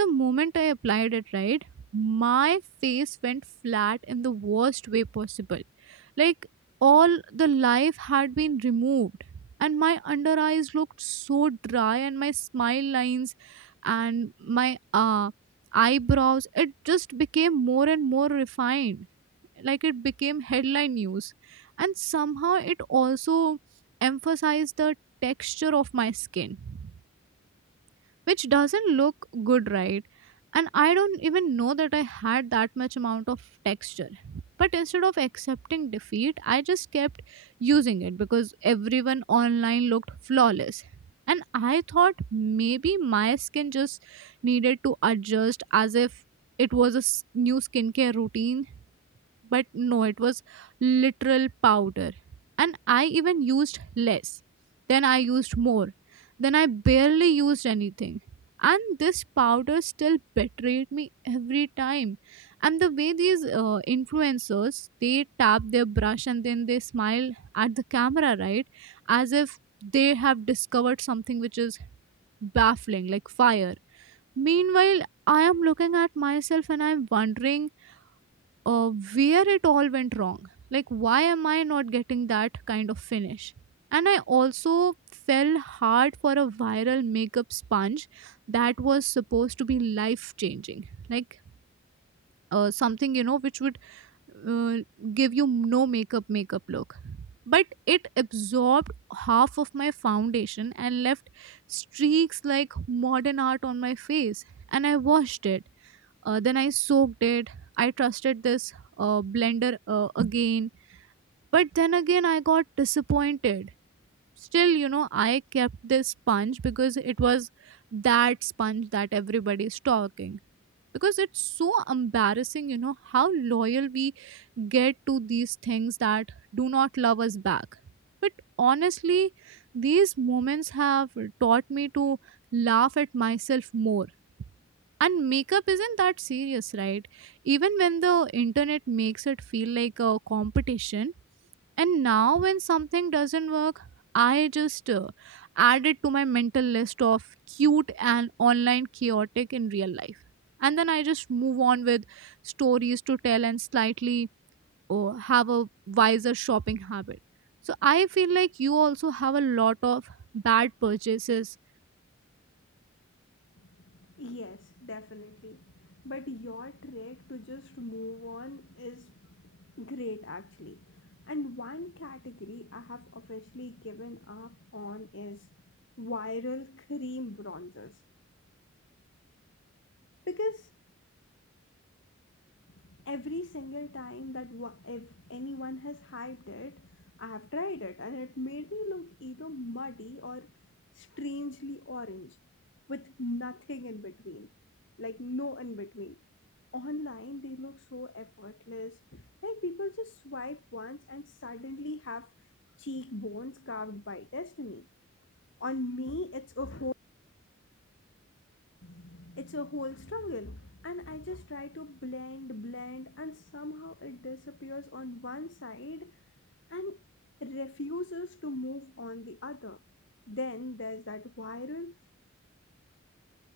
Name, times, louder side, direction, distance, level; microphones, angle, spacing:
voice 1, 0.0-1.6 1.9-5.6 6.2-6.3 6.8-9.1 9.6-15.3 15.7-19.1 19.6-21.3 21.8-23.6 24.0-24.9 25.2-26.9 28.3-30.0 30.5-33.4 33.7-34.1 34.6-40.0 40.3-40.8 41.3-46.1 46.6-48.7 49.5-52.1 52.6-54.2 54.9-55.9 56.4-58.2 58.6-62.2 62.6-69.6 69.8-71.8 72.4-73.8 74.4-77.7 78.7-80.4 80.7-83.5 83.9-84.9 85.3-91.2 92.5-94.0 94.3-97.2 97.5-98.8 99.1-104.4 104.7-105.6 106.2-108.7 109.0-110.7 111.5-113.7 114.5-117.5 117.9-120.4 121.0-126.3 126.5-127.6 128.2-128.3 128.6-129.3 129.7-132.2 132.5-134.1 135.0-137.0 137.5-141.1 141.8-143.7 144.1-147.2 147.5-150.1 150.6-152.3 152.6-154.3 154.9-157.2 157.7-160.0 160.3-161.5, right 7 dB, 65° right, 0.3 m, -25 dB
voice 2, 163.6-175.5 176.0-178.0 180.2-180.7 183.1-190.5 190.9-192.4 192.9-194.5 195.0-196.2 196.7-202.3 202.8-204.9 205.6-206.9 208.8-216.2 216.7-217.0 217.4-219.8 220.3-222.0, left 2 dB, 65° left, 2.7 m, -39 dB
head